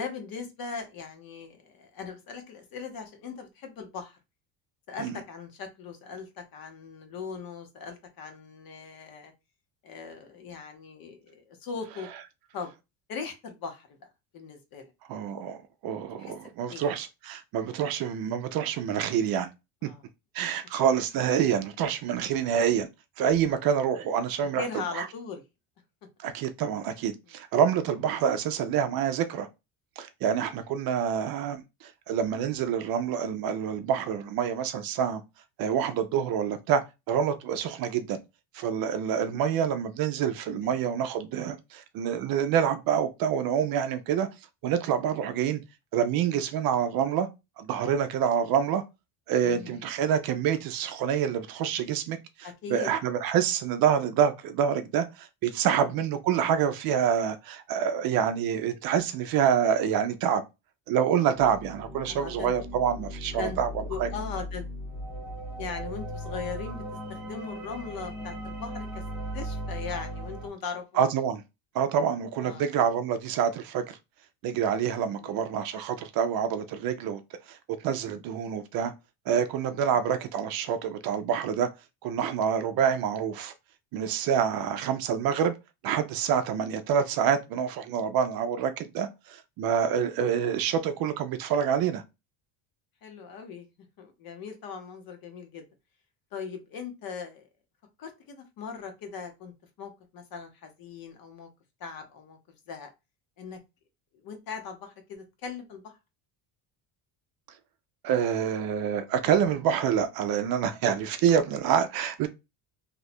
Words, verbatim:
ده بالنسبة يعني أنا باسألك الأسئلة دي عشان أنت بتحب البحر، إمم. سألتك عن شكله، سألتك عن لونه، سألتك عن آآ يعني صوته، طَب ريحة البحر بقى بالنسبة لك آه، بتحس آه، ما بإيه؟ بتروحش ما بتروحش ما بتروحش من مناخيري يعني آه. خالص نهائيًا، ما بتروحش من مناخيري نهائيًا، في أي مكان أروحه أنا شامم ريحة فاكرها على البحر. طول. أكيد طبعًا أكيد، إمم. رملة البحر أساسًا ليها معايا ذكرى، يعني إحنا كنا لمّا ننزل الرملة الم البحر المَيّة مثلًا الساعة آآ واحدة الضهر والّا بتاع، الرملة بتبقى سخنة جدًا، فال ال المَيّة لمّا بننزل في المَيّة وناخد ن ن نلعب بقى وبتاع ونعوم يعني وكده، ونطلع بقى نروح جايين راميين جسمنا على الرملة، ضهرنا كده على الرملة، آآ أنتِ اهم. متخيلة كمية السخونية اللي بتخش جسمِك، ب أكيد. إحنا بنحس إن ضهر ضهرك ضهرِك ده بيتسحب منه كل حاجة فيها آآ يعني تحس إن فيها يعني تعب، لو قُلنا تعب يعني، إحنا كنا شباب آه، ده أن صغير طبعًا ما فيش ده ولا تعب ولا أنتم حاجة. آه، ده يعني وأنتم صغيرين بتستخدموا الرملة بتاعة البحر كاستشفا يعني وأنتم ما آه تعرفوش. طبعًا، آه طبعًا، وكنا آه. بنجري على الرملة دي ساعات الفجر، نجري عليها لمّا كبرنا عشان خاطر تقوي عضلة الرجل وت وتنزّل الدهون وبتاع، آآ كنا بنلعب راكت على الشاطئ بتاع البحر ده، كنا إحنا رباعي معروف، من الساعة خمسة المغرب لحد الساعة تمانية تلات ساعات بنقف إحنا الأربعة نلعبوا الراكت ده، ما ال آآ الشاطئ كله كان بيتفرج علينا. حلو أوي، جميل طبعًا منظر جميل جدًا. طيب أنت فكّرت كده في مرّة كده كنت في موقف مثلًا حزين أو موقف تعب أو موقف زهق، إنّك وأنت قاعد على البحر كده تكلّم البحر؟ آآ أكلم البحر لأ، لإن أنا يعني فيّا من العقل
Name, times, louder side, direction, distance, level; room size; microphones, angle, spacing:
voice 1, 0.0-4.2 4.9-9.3 9.8-12.1 12.5-12.7 13.1-14.1 14.3-14.9 16.2-16.9 19.8-20.0 23.4-23.6 24.6-25.4 39.5-39.7 40.6-40.8 49.4-49.8 52.4-52.9 55.8-55.9 62.1-62.5 63.4-63.6 63.9-64.6 65.6-66.8 67.1-69.0 69.3-71.0 72.4-72.7 75.1-75.4 79.9-80.0 84.5-84.7 93.0-93.6 94.0-95.7 96.3-97.5 98.0-99.5 99.8-101.5 101.8-102.4 102.7-102.9 103.4-103.6 104.2-106.0, left 5 dB, 50° left, 1.0 m, -39 dB
voice 2, 15.1-15.6 15.8-19.5 19.8-19.9 20.3-22.9 23.2-24.6 24.9-25.1 26.2-29.5 30.0-35.2 35.6-38.2 38.5-44.3 44.6-45.6 45.9-47.3 47.6-48.8 49.3-60.4 60.9-63.7 64.0-64.1 70.9-71.4 71.7-74.0 74.4-77.2 77.5-78.9 79.3-81.7 82.0-83.5 83.9-85.5 85.8-92.0 108.0-112.3, right 8 dB, 50° right, 0.5 m, -27 dB
sound 1, 61.3-70.5, equal, 5° right, 0.5 m, -37 dB
2.8 x 2.3 x 4.1 m
cardioid pair, 150°, 46 cm